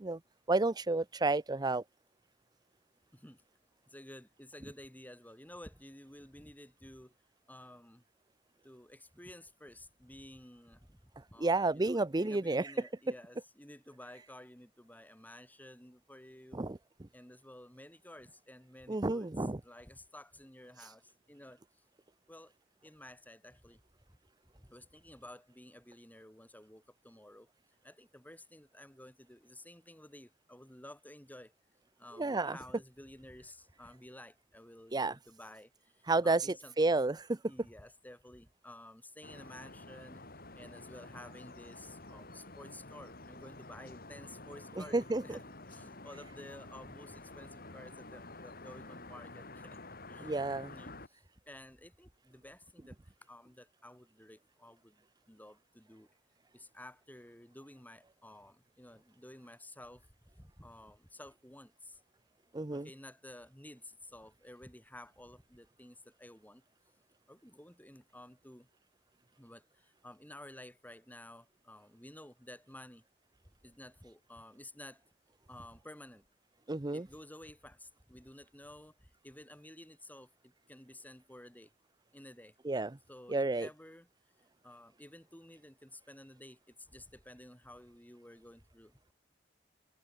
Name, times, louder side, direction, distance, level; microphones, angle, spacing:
voice 1, 0.5-1.8 11.4-12.7 16.5-16.8 18.9-19.6 20.8-20.9 32.2-32.6 34.9-35.1 36.1-37.4 44.9-45.4 50.2-50.7 62.5-62.9 76.7-77.0 82.6-83.0 83.3-83.7, right 2 dB, 20° right, 0.6 m, -31 dB
voice 2, 3.1-3.4 3.9-7.1 7.5-8.0 8.6-11.0 11.3-16.7 17.1-21.6 22.3-22.5 22.8-23.8 24.5-27.5 27.8-31.5 32.0-37.0 37.5-40.2 40.5-49.8 50.1-53.0 53.3-56.1 56.5-60.0 60.3-62.0 62.7-66.6 67.3-68.7 69.4-73.0 73.6-75.0 75.5-76.2 76.9-81.7 82.1-82.5 83.1-84.1 84.6-89.1, left 1 dB, 10° left, 5.2 m, -53 dB
sound 1, 39.2-51.1, left 2 dB, 55° left, 6.2 m, -50 dB
head